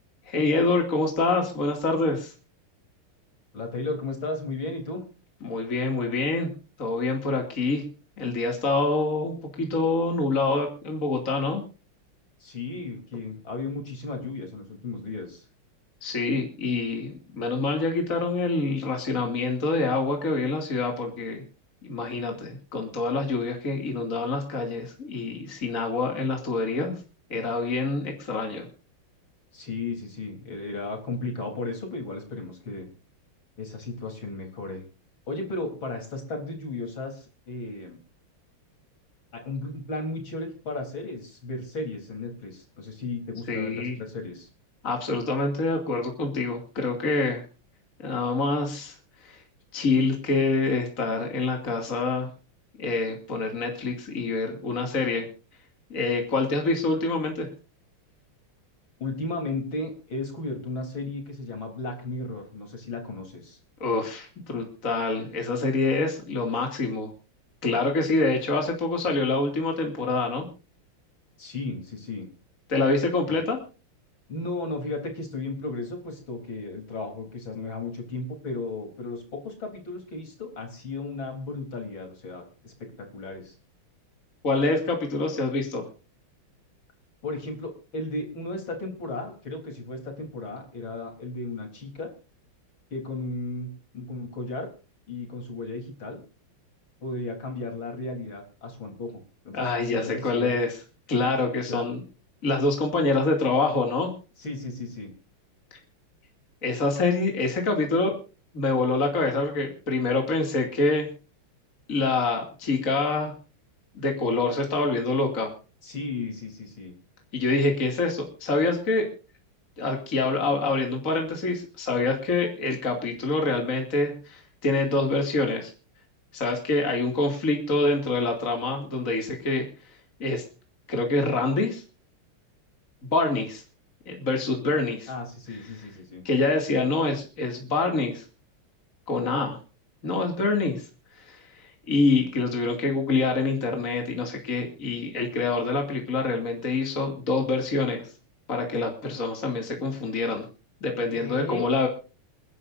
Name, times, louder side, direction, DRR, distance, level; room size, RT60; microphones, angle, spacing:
voice 1, 0.3-2.3 5.4-6.5 6.8-7.9 8.2-11.6 16.0-21.4 21.8-27.0 27.3-28.7 43.5-44.0 44.8-47.4 48.0-48.9 49.2-49.4 49.7-52.3 52.8-55.3 55.9-57.5 63.8-67.1 67.6-70.5 72.7-73.6 84.4-85.9 99.5-100.8 101.1-102.0 102.4-104.1 106.6-108.2 108.5-111.1 111.9-113.3 113.9-115.5 117.3-119.1 119.8-125.7 126.3-129.7 130.2-130.4 130.9-131.8 133.1-133.6 134.1-135.1 136.2-138.2 139.1-139.6 140.0-140.9 141.2-148.1 148.5-150.4 150.8-151.9, left 3 dB, 35° left, 2 dB, 2.8 m, -26 dB
voice 2, 3.5-5.0 12.4-15.4 29.5-32.9 33.6-34.8 35.3-38.0 39.3-44.5 59.0-63.6 71.4-72.3 73.2-73.4 74.3-83.5 87.2-92.1 92.9-94.7 95.1-96.2 97.0-99.6 99.9-100.6 101.7-101.8 104.4-105.1 115.8-116.9 135.1-136.2 151.1-151.7, left 2 dB, 60° left, 3 dB, 4.5 m, -34 dB
28.5 x 11.0 x 2.6 m, 0.34 s
omnidirectional pair, 2.4 m